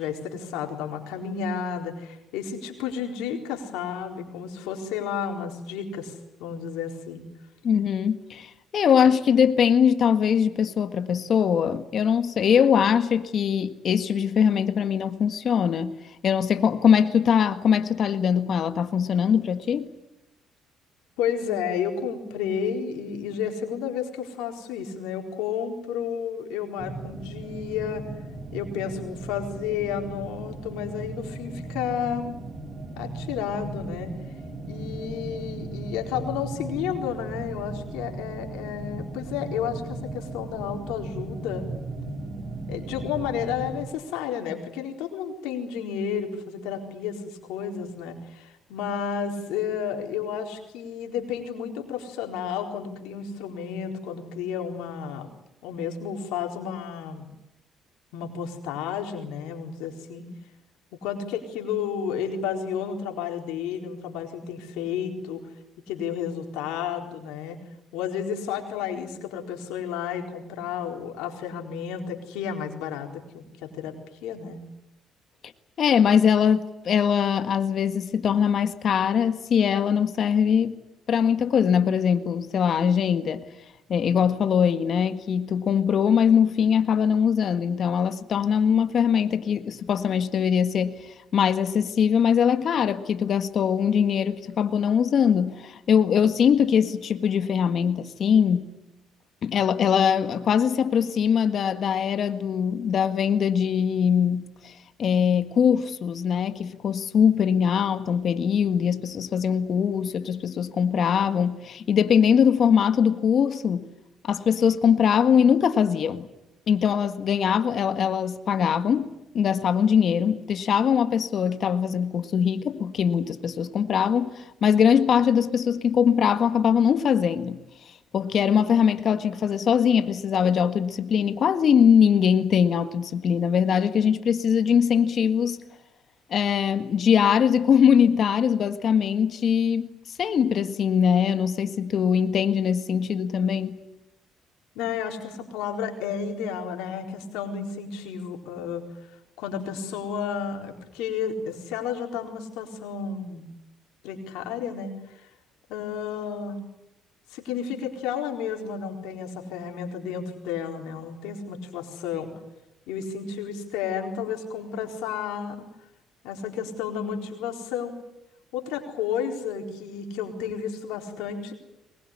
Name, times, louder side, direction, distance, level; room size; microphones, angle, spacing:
voice 1, 0.0-7.3 21.2-28.0 28.5-32.3 33.0-34.1 34.6-41.6 42.7-55.3 55.6-57.3 58.1-60.3 60.9-65.4 65.9-67.6 67.9-73.9 74.2-74.6 144.8-148.8 149.4-153.5 154.0-155.3 155.7-156.6 157.3-162.3 162.9-165.6 166.2-167.9 168.5-171.5, left 7 dB, 90° left, 4.2 m, -32 dB
voice 2, 7.6-15.9 16.2-19.9 75.8-80.7 81.1-83.4 83.9-91.0 91.3-98.7 99.4-104.7 105.0-113.9 114.3-116.3 116.7-127.6 128.1-135.6 136.3-143.8, left 7 dB, 60° left, 1.7 m, -22 dB
sound 1, 26.8-43.8, right 2 dB, 50° right, 6.2 m, -37 dB
23.0 x 21.0 x 9.8 m
supercardioid pair, 75°, 0 cm